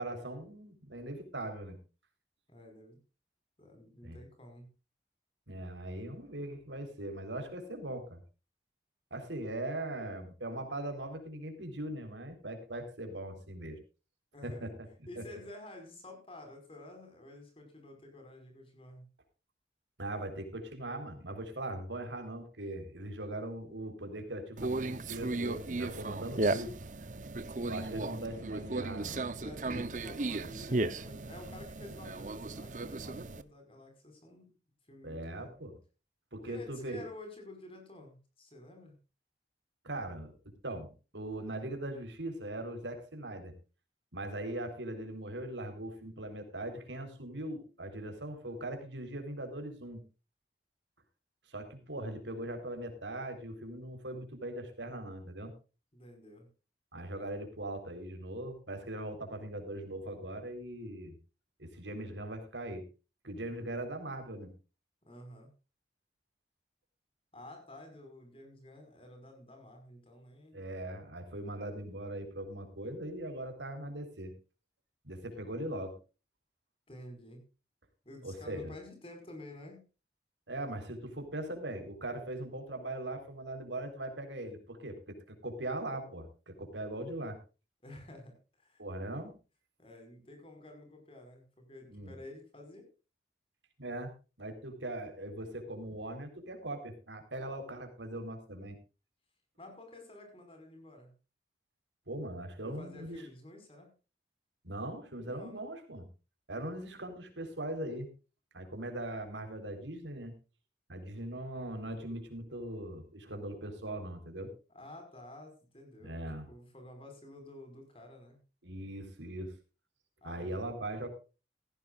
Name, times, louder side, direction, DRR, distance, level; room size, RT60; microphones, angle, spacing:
voice 1, 0.0-1.8 4.0-4.2 5.5-8.2 9.1-13.8 14.4-14.7 15.2-15.3 20.0-26.7 27.7-29.2 35.0-35.7 36.3-37.1 39.8-40.3 40.6-43.5 44.1-50.0 51.5-55.5 56.9-61.1 61.6-62.8 63.2-64.5 70.5-74.3 75.0-76.0 78.2-78.7 80.5-87.4 88.8-89.3 91.9-92.1 93.8-94.1 94.4-98.8 102.1-103.2 104.6-106.0 106.5-108.1 108.5-110.3 110.9-114.5 116.0-116.5 118.6-119.5 120.2-121.1, right 1 dB, 90° right, 6 dB, 4.0 m, -40 dB
voice 2, 2.5-3.0 3.6-4.7 13.0-13.3 14.3-14.7 15.1-19.1 29.1-34.6 34.9-35.5 36.4-39.0 55.9-56.5 65.0-65.5 67.3-70.6 76.9-77.4 78.0-79.8 87.8-88.8 89.8-92.9 99.6-101.1 102.6-103.9 105.0-105.6 114.7-116.2 116.5-118.4 120.2-120.7, left 1 dB, 30° left, 5 dB, 5.3 m, -51 dB
Conversation, 24.6-33.4, right 2 dB, 45° right, 0.8 m, -35 dB
17.0 x 15.0 x 2.5 m, 0.32 s
head